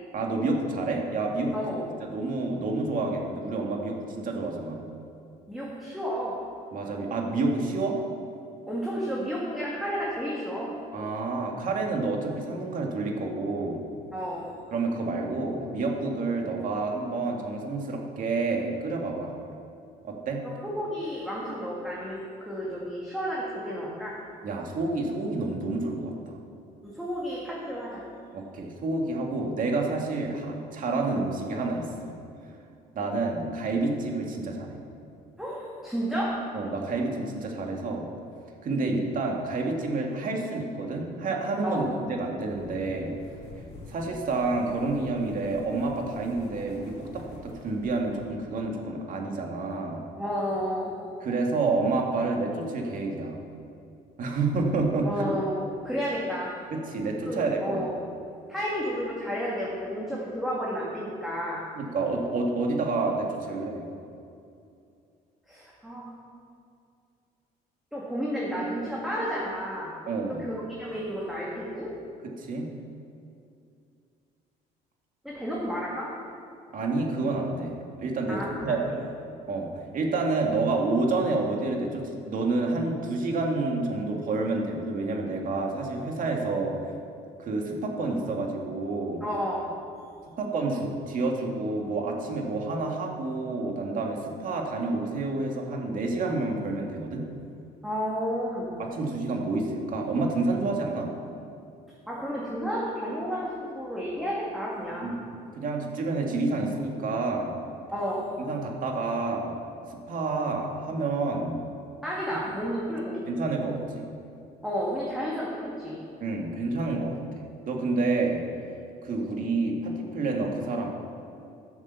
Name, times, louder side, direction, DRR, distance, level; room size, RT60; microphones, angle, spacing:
voice 1, 0.1-1.5 2.1-4.8 6.7-8.0 10.9-13.8 14.7-19.3 20.0-20.4 24.4-26.4 28.3-32.1 32.9-34.8 36.5-38.1 38.6-43.1 43.9-50.0 51.2-53.4 54.2-55.1 56.7-57.8 61.7-63.8 70.1-70.5 72.2-72.7 76.7-77.7 78.0-79.0 79.5-79.7 79.9-86.7 87.4-89.2 90.4-97.2 98.8-101.1 105.0-105.1 105.6-107.6 108.4-109.5 110.1-111.6 112.3-112.4 113.3-114.0 116.2-118.4 119.0-120.9, right 3 dB, 55° right, 1 dB, 2.1 m, -29 dB
voice 2, 1.5-1.9 5.5-6.4 8.7-10.7 14.1-14.5 20.4-24.2 26.8-28.0 35.4-36.3 41.6-41.9 50.2-50.9 55.0-56.5 57.3-57.9 58.5-61.6 65.5-66.1 67.9-69.9 70.4-71.9 75.2-76.1 78.3-78.8 89.2-89.6 97.8-98.7 102.1-105.1 107.9-108.2 112.0-113.2 114.6-116.0, equal, ahead, -6 dB, 2.1 m, -31 dB
sound 1, 42.5-48.4, left 2 dB, 80° left, 2.6 m, -46 dB
11.0 x 7.1 x 7.0 m, 2.5 s
cardioid pair, 110°, 17 cm